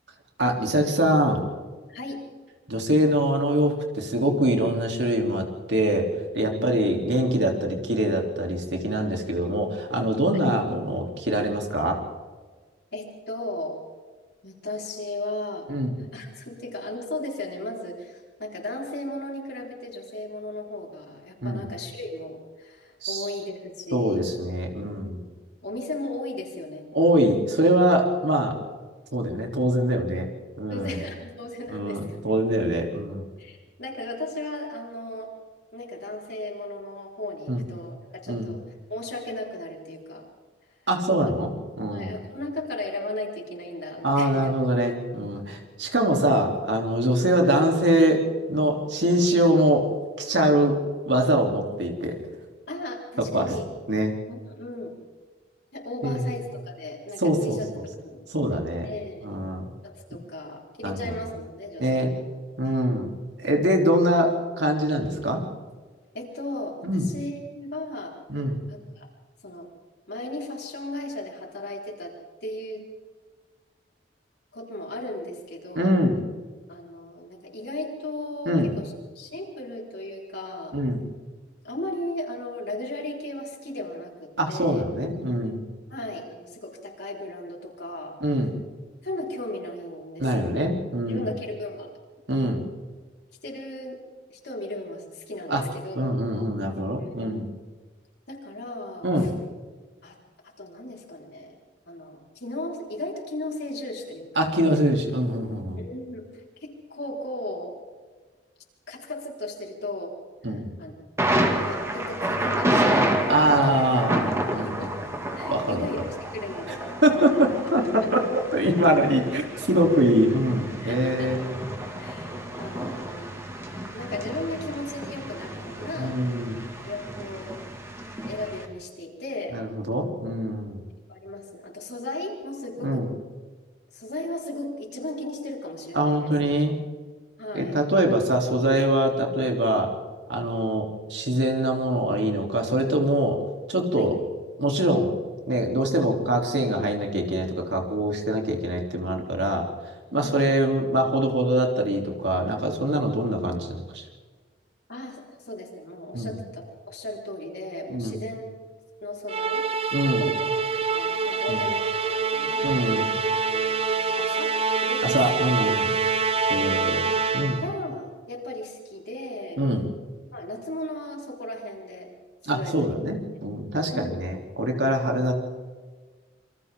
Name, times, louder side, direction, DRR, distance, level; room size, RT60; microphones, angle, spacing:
voice 1, 0.4-1.4 2.7-6.1 6.3-12.0 15.7-15.9 21.4-21.6 23.0-23.3 23.9-25.2 26.9-28.5 29.1-30.3 30.6-31.0 31.7-33.3 37.5-37.6 38.3-38.5 40.9-42.2 44.0-48.2 48.5-49.9 50.2-50.8 51.1-52.2 53.2-53.5 53.9-54.1 56.0-56.3 57.2-57.6 58.3-58.9 59.2-59.7 60.8-61.1 61.8-62.1 62.6-63.1 63.4-65.4 66.8-67.1 68.3-68.6 75.8-76.2 78.5-78.7 80.7-81.0 84.4-85.6 88.2-88.6 90.2-91.3 92.3-92.7 95.5-95.6 96.0-97.5 99.0-99.3 104.4-105.8 110.4-110.7 113.3-114.9 115.5-115.9 117.0-121.4 126.0-126.7 129.5-130.9 132.8-133.1 135.9-136.8 137.5-139.9 140.3-143.4 143.7-144.1 144.6-145.1 145.5-149.7 150.1-154.0 156.1-156.3 157.9-158.2 159.9-160.3 161.5-161.6 162.6-163.1 165.0-165.9 166.5-167.6 169.6-169.8 172.4-175.3, right 1 dB, 70° right, 2 dB, 3.5 m, -23 dB
voice 2, 1.9-2.2 6.5-6.8 12.9-13.8 14.4-15.8 16.1-24.2 25.6-26.8 30.7-32.2 33.4-35.3 35.7-38.6 38.9-40.3 41.2-41.3 41.9-44.5 50.5-50.7 52.7-53.6 54.3-55.0 55.7-58.2 58.8-59.3 59.8-62.3 66.1-68.1 68.7-69.1 69.4-69.7 70.1-72.1 72.4-72.9 74.5-76.0 76.7-80.8 81.6-84.8 85.9-88.2 89.0-90.7 91.1-91.9 93.4-94.0 94.3-96.0 97.0-97.5 98.3-99.3 100.0-100.2 100.6-101.6 101.9-104.4 105.8-107.8 108.9-110.2 110.4-110.9 111.5-113.8 114.6-114.9 115.3-117.0 117.3-117.4 118.0-118.1 120.8-121.3 122.0-123.4 123.8-126.4 126.8-127.6 128.2-129.6 131.1-133.1 133.9-136.3 137.4-137.8 144.0-144.1 150.2-150.5 154.9-158.5 159.0-160.4 160.8-162.6 163.5-165.5 166.6-167.1 167.6-169.6 170.3-172.1 172.4-172.9 173.8-174.2, left 1 dB, 65° left, -2 dB, 5.0 m, -36 dB
Thunder, 111.2-128.6, right 1 dB, 15° right, 2.3 m, -30 dB
Musical instrument, 159.3-167.8, right 5 dB, 35° right, 0.7 m, -25 dB
28.0 x 25.0 x 3.9 m, 1.4 s
head